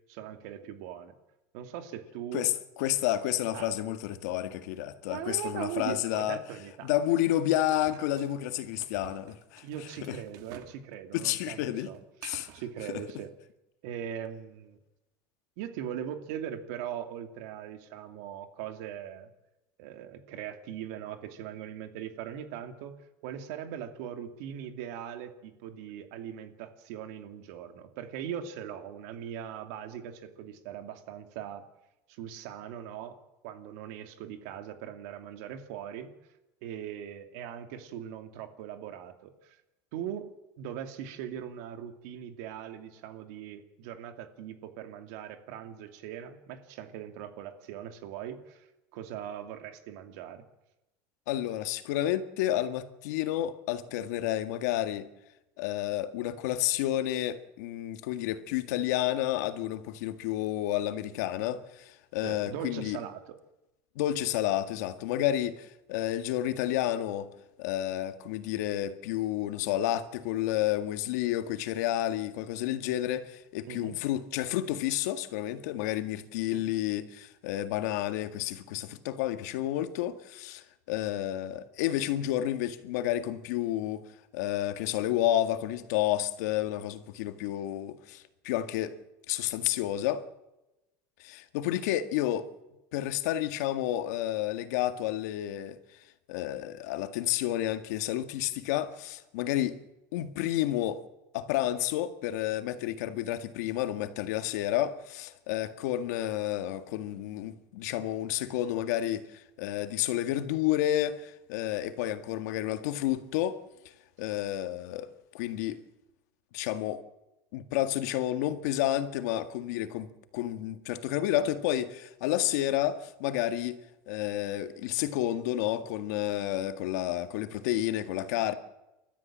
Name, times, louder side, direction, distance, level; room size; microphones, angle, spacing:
voice 1, 0.1-1.1 1.5-2.5 3.5-3.7 5.1-6.9 9.6-12.0 12.5-13.3 13.8-14.8 15.6-19.3 19.8-22.9 23.2-31.6 32.1-33.2 33.4-36.1 36.6-39.6 39.9-40.3 40.6-48.7 48.9-50.4 62.2-63.4 73.7-74.0 76.5-76.6, right 9 dB, 60° right, 2.6 m, -40 dB
voice 2, 2.8-6.4 6.8-9.6 10.0-10.2 11.1-11.9 12.2-12.5 12.9-13.0 51.3-55.1 55.6-63.0 64.0-67.3 67.6-84.1 84.3-88.9 89.3-90.2 91.2-92.5 92.9-95.8 96.3-99.8 100.1-101.0 101.3-113.6 114.2-115.8 116.5-117.0 117.5-123.8 124.1-128.5, left 13 dB, 70° left, 1.8 m, -30 dB
sound 1, 7.7-10.8 11.1-12.7, right 11 dB, 45° right, 1.8 m, -50 dB
30.0 x 13.5 x 7.5 m
cardioid pair, 180°, 9 cm